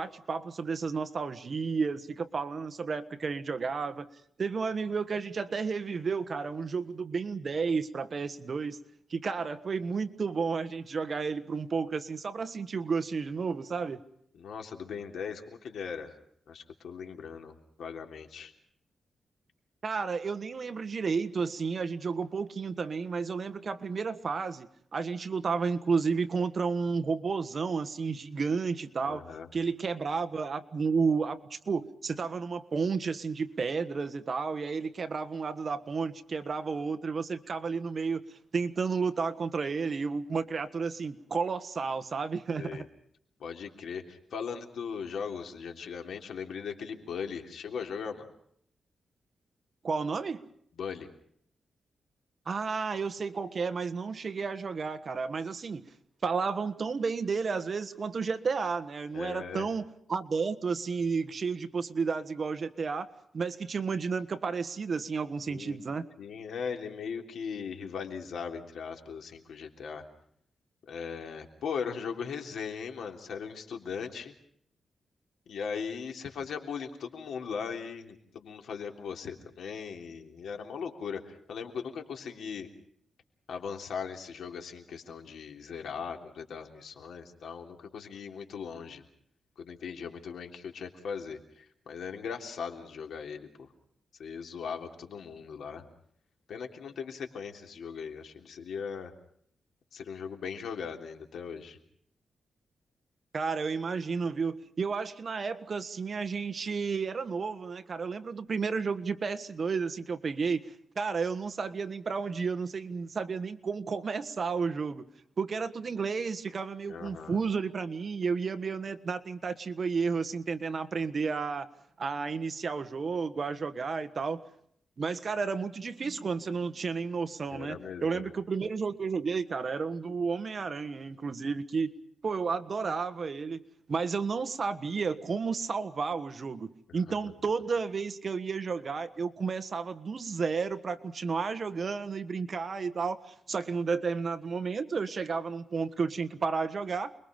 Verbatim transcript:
bate-papo sobre essas nostalgias, fica falando sobre a época que a gente jogava. Teve um amigo meu que a gente até reviveu, cara, um jogo do Ben dez para P S dois, que, cara, foi muito bom a gente jogar ele por um pouco assim, só para sentir o gostinho de novo, sabe? Nossa, do Ben dez, como que ele era? Acho que eu tô lembrando vagamente. Cara, eu nem lembro direito, assim, a gente jogou pouquinho também, mas eu lembro que a primeira fase, a gente lutava, inclusive, contra um robozão, assim, gigante e tal, uhum. que ele quebrava, a, o, a, tipo, você tava numa ponte, assim, de pedras e tal, e aí ele quebrava um lado da ponte, quebrava o outro, e você ficava ali no meio tentando lutar contra ele, e uma criatura, assim, colossal, sabe? É, pode crer. Falando dos jogos de antigamente, eu lembrei daquele Bully. Você chegou a jogar, mano? Qual o nome? Bully. Ah, eu sei qual que é, mas não cheguei a jogar, cara. Mas assim, falavam tão bem dele às vezes quanto o G T A, né? Não é. era tão aberto, assim, cheio de possibilidades igual o G T A, mas que tinha uma dinâmica parecida, assim, em alguns sentidos, né? Sim, é, ele meio que rivalizava, entre aspas, assim, com o G T A. É... Pô, era um jogo resenha, hein, mano? Você era um estudante... E aí você fazia bullying com todo mundo lá e todo mundo fazia com você também e era uma loucura. Eu lembro que eu nunca consegui avançar nesse jogo assim, em questão de zerar, completar as missões e tal. Eu nunca consegui ir muito longe, porque eu não entendia muito bem o que eu tinha que fazer. Mas era engraçado de jogar ele, pô. Você zoava com todo mundo lá. Pena que não teve sequência esse jogo aí. Eu achei que seria, seria um jogo bem jogado ainda até hoje. Cara, eu imagino, viu? E eu acho que na época, assim, a gente era novo, né, cara? Eu lembro do primeiro jogo de P S dois, assim, que eu peguei. Cara, eu não sabia nem pra onde ir, eu não, sei, não sabia nem como começar o jogo. Porque era tudo em inglês, ficava meio uhum. confuso ali pra mim, e eu ia meio na tentativa e erro, assim, tentando aprender a, a iniciar o jogo, a jogar e tal. Mas, cara, era muito difícil quando você não tinha nem noção, né? Eu lembro que o primeiro jogo que eu joguei, cara, era um do Homem-Aranha, inclusive, que... Pô, eu adorava ele, mas eu não sabia como salvar o jogo. Então, toda vez que eu ia jogar, eu começava do zero para continuar jogando e brincar e tal. Só que num determinado momento, eu chegava num ponto que eu tinha que parar de jogar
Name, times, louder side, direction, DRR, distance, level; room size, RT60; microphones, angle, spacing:
voice 1, 0.0-4.1 4.4-8.8 9.1-14.0 19.8-38.2 38.5-42.8 49.8-50.5 52.4-55.8 56.2-59.8 60.1-63.1 63.3-66.1 103.3-115.1 115.4-121.7 122.0-124.4 125.0-131.9 132.2-133.6 133.9-147.1, right 5 dB, 45° right, 11 dB, 1.5 m, -32 dB
voice 2, 14.3-16.1 16.5-18.5 29.0-29.5 42.6-42.8 43.4-48.3 50.7-51.1 59.1-59.7 65.5-65.8 66.2-70.0 70.8-74.3 75.5-82.7 83.5-89.0 89.6-93.7 94.2-95.8 96.5-99.1 99.9-101.8 116.9-117.4 127.5-128.3 136.9-137.2, left 6 dB, 85° left, 4 dB, 3.4 m, -39 dB
29.0 x 22.5 x 5.3 m, 0.67 s
wide cardioid pair, 135°, 0 cm